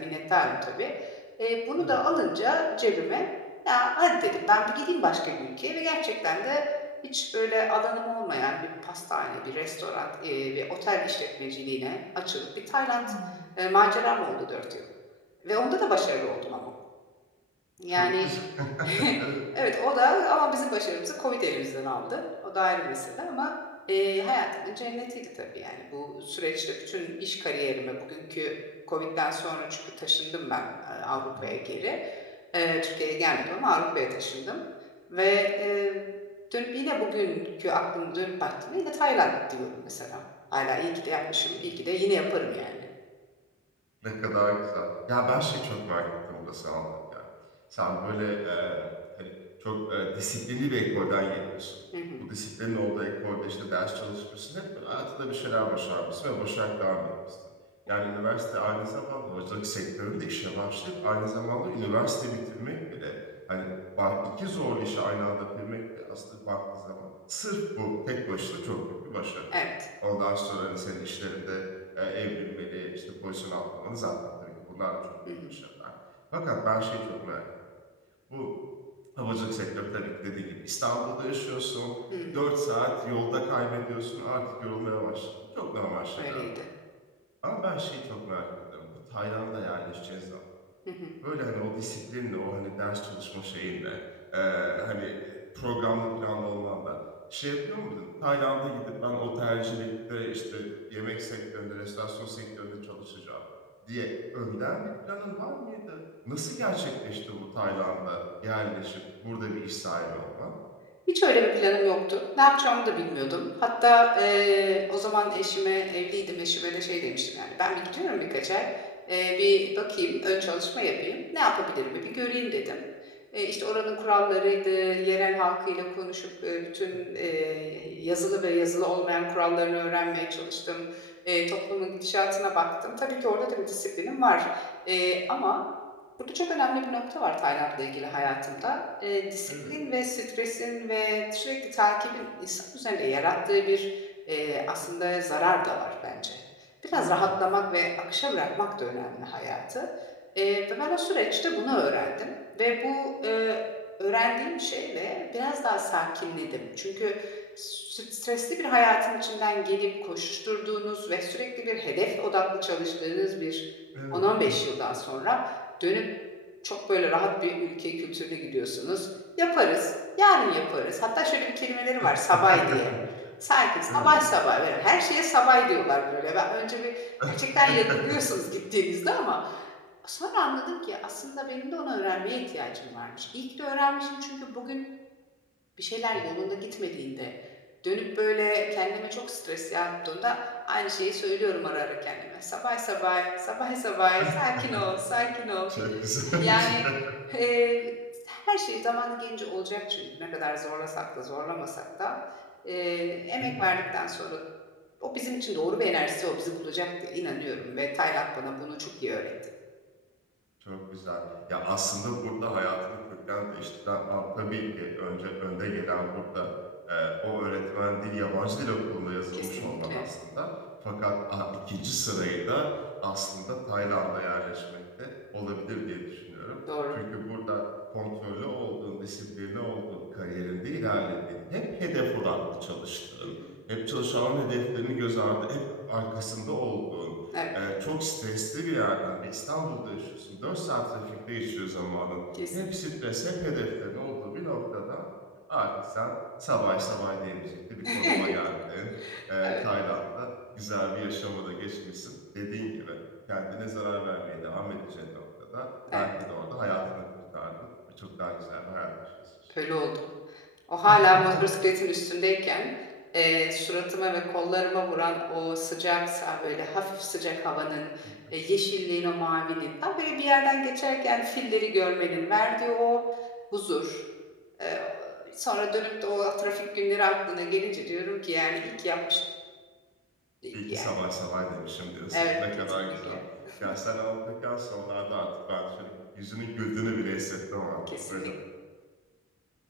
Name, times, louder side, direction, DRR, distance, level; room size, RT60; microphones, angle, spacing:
voice 1, 0.0-3.3 3.7-6.7 7.1-13.1 13.6-14.8 15.4-16.7 17.8-18.3 18.8-19.1 19.5-23.5 23.9-25.1 25.4-28.6 28.9-34.6 35.1-36.1 36.5-40.2 40.5-42.8 51.9-52.3 69.5-69.7 75.3-75.6 82.1-82.4 86.2-86.7 90.9-91.2 111.1-135.6 136.3-146.4 146.8-149.9 150.4-153.6 154.0-163.6 164.1-166.1 166.6-169.1 169.4-169.9 170.2-172.9 173.4-179.7 180.0-184.8 185.8-187.5 187.8-195.7 196.3-196.8 197.3-197.9 198.3-202.2 202.6-204.4 205.0-209.3 219.4-220.0 226.7-227.0 233.2-233.5 237.3-237.5 242.4-242.5 247.8-248.4 249.0-249.6 255.9-256.1 259.6-260.0 260.3-260.4 260.7-262.9 263.1-273.1 273.5-274.0 274.6-279.2 280.4-280.9 282.1-282.4 282.8-283.2 283.5-283.6 288.1-288.3, left 2 dB, 20° left, 1 dB, 3.8 m, -28 dB
voice 2, 13.0-13.4 18.0-18.9 19.2-19.4 31.4-31.5 44.0-46.8 47.1-47.2 47.7-49.3 49.6-51.7 52.2-57.1 57.9-63.1 63.5-63.7 64.0-68.8 69.0-69.5 70.0-71.6 71.9-74.1 74.4-75.0 75.5-75.9 76.3-77.4 78.3-78.5 79.2-81.9 82.3-86.5 87.4-90.4 91.2-94.0 94.3-97.0 97.3-103.4 103.8-106.0 106.2-110.5 139.5-139.8 146.9-147.1 163.9-164.6 172.0-172.6 173.9-174.1 177.2-177.4 177.7-178.0 194.2-194.4 194.7-194.8 195.7-196.9 203.4-203.7 210.6-211.2 211.5-216.5 216.9-220.5 220.8-222.7 223.0-226.6 226.9-227.6 227.9-233.3 233.7-235.6 235.9-237.1 237.5-242.2 242.5-245.1 245.5-245.7 245.9-246.1 246.4-248.9 249.3-250.3 250.5-253.0 253.3-255.7 255.9-257.0 257.3-257.5 258.0-258.9 259.4-259.5 260.9-261.0 280.5-283.2 283.6-287.8 288.1-288.3, right 2 dB, 75° right, 2 dB, 6.5 m, -32 dB
27.0 x 17.5 x 7.3 m, 1.4 s
head